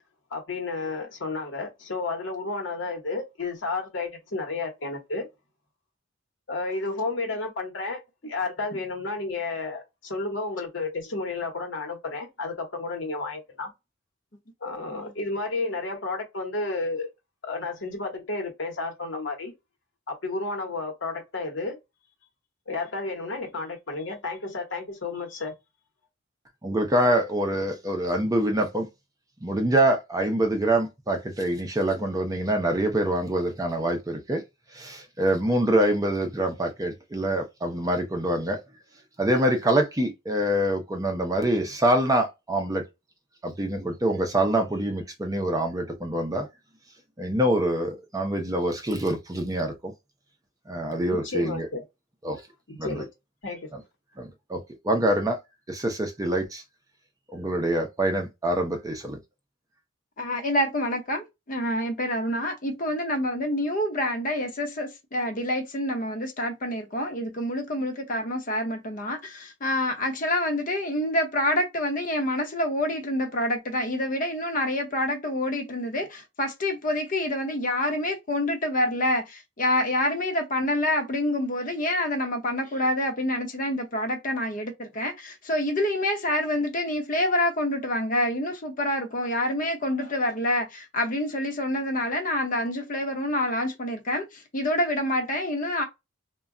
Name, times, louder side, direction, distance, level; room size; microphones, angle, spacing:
voice 1, 0.3-5.3 6.5-8.0 8.3-13.7 14.6-17.1 17.4-19.5 20.1-21.8 22.7-25.5 51.1-51.8 52.7-53.1 53.4-53.7, left 3 dB, 70° left, 1.0 m, -32 dB
voice 2, 26.6-28.9 29.4-34.4 34.7-38.6 39.2-42.8 43.4-46.5 47.2-49.9 50.7-51.7 52.2-52.4 52.8-53.0 54.2-55.4 55.7-56.6 57.3-59.2, right 1 dB, 20° right, 0.5 m, -25 dB
voice 3, 60.2-95.8, left 1 dB, 45° left, 0.7 m, -27 dB
2.2 x 2.1 x 3.6 m
head